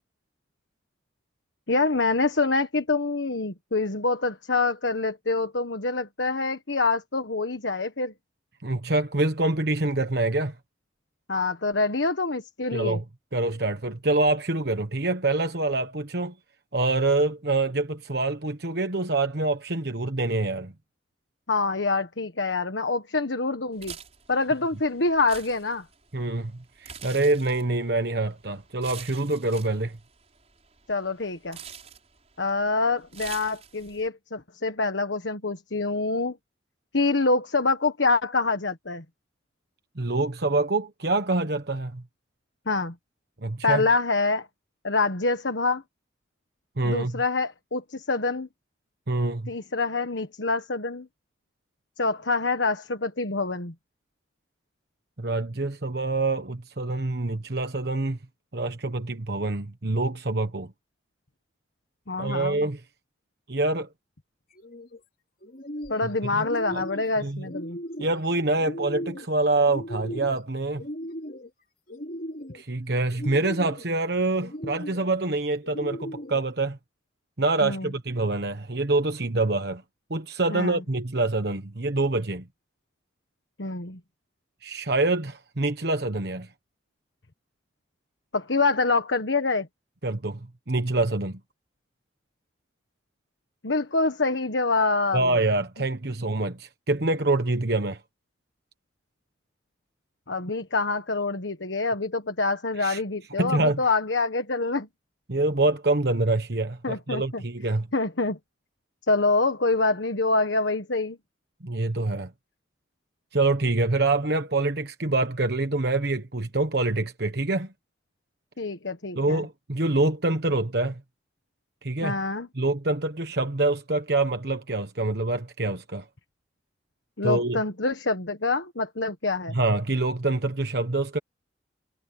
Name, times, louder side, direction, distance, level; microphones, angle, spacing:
voice 1, 1.7-8.1 11.3-13.0 21.5-24.0 24.3-25.8 30.9-31.6 32.4-36.4 36.9-39.0 42.7-42.9 43.6-44.5 44.8-45.8 46.8-48.5 49.5-51.1 52.0-53.7 62.1-62.7 65.9-67.8 77.6-77.9 80.5-80.8 83.6-84.0 88.3-89.7 93.6-95.3 100.3-104.9 106.8-107.4 107.9-108.4 109.1-111.2 118.6-119.4 122.0-122.5 127.2-129.5, left 3 dB, 75° left, 1.5 m, -26 dB
voice 2, 8.6-10.5 12.7-13.0 13.3-16.3 16.7-20.7 26.1-26.5 26.8-30.0 40.0-42.0 43.4-43.8 46.8-47.2 49.1-49.5 55.2-58.2 58.5-60.7 62.2-62.8 63.5-63.9 66.2-66.4 66.7-66.8 67.2-67.4 68.0-70.8 72.5-76.8 77.4-79.8 80.1-82.4 84.6-86.5 90.0-90.4 90.7-91.4 95.1-98.0 102.8-103.0 103.4-103.8 105.3-107.9 111.6-112.3 113.3-117.7 119.1-121.0 121.8-122.2 122.6-126.0 127.2-127.6 129.5-131.2, right 2 dB, 60° right, 1.2 m, -26 dB
sound 1, 23.7-34.1, right 7 dB, 35° right, 6.0 m, -46 dB
sound 2, 64.5-65.0 65.4-66.1 66.3-67.1 67.4-68.2 68.6-69.3 69.6-70.4 70.8-71.5 71.9-72.6 73.1-73.9 74.4-75.1 75.6-76.4, equal, 50° left, 4.7 m, -37 dB
head